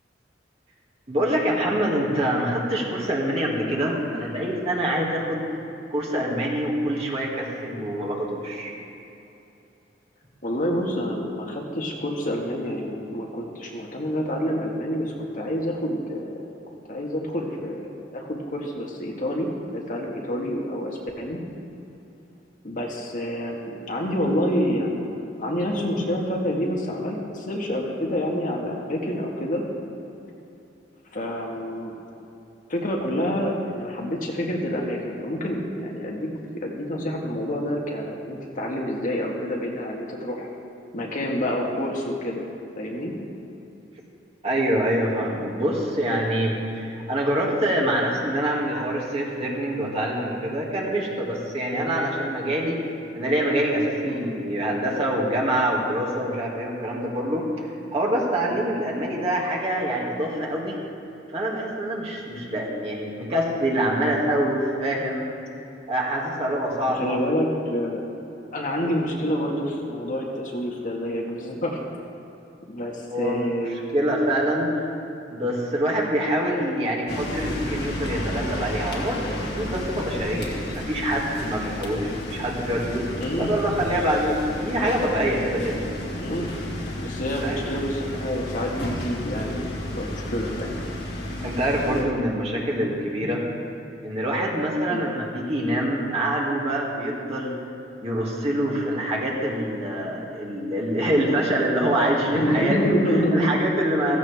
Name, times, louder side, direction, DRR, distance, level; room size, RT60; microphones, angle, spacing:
voice 1, 1.1-5.4 5.9-8.7 44.4-52.8 53.1-60.8 61.3-65.3 65.9-67.2 73.1-74.7 75.3-83.1 83.4-85.8 87.4-87.7 91.4-93.4 94.0-97.5 98.0-103.0 103.3-104.2, right 1 dB, 35° right, -4 dB, 2.2 m, -25 dB
voice 2, 10.4-16.5 16.9-21.4 22.6-29.6 31.1-32.0 32.7-36.3 36.5-40.5 40.9-42.4 42.8-43.1 51.7-52.0 54.0-54.2 58.5-58.7 66.9-68.1 68.5-71.8 72.7-73.9 83.2-83.6 86.2-86.5 86.9-90.8 94.9-95.1 102.3-103.7, equal, 45° left, -1 dB, 1.6 m, -28 dB
sound 1, 77.1-92.0, left 1 dB, 65° left, 2.0 m, -32 dB
15.0 x 15.0 x 3.5 m, 2.9 s
head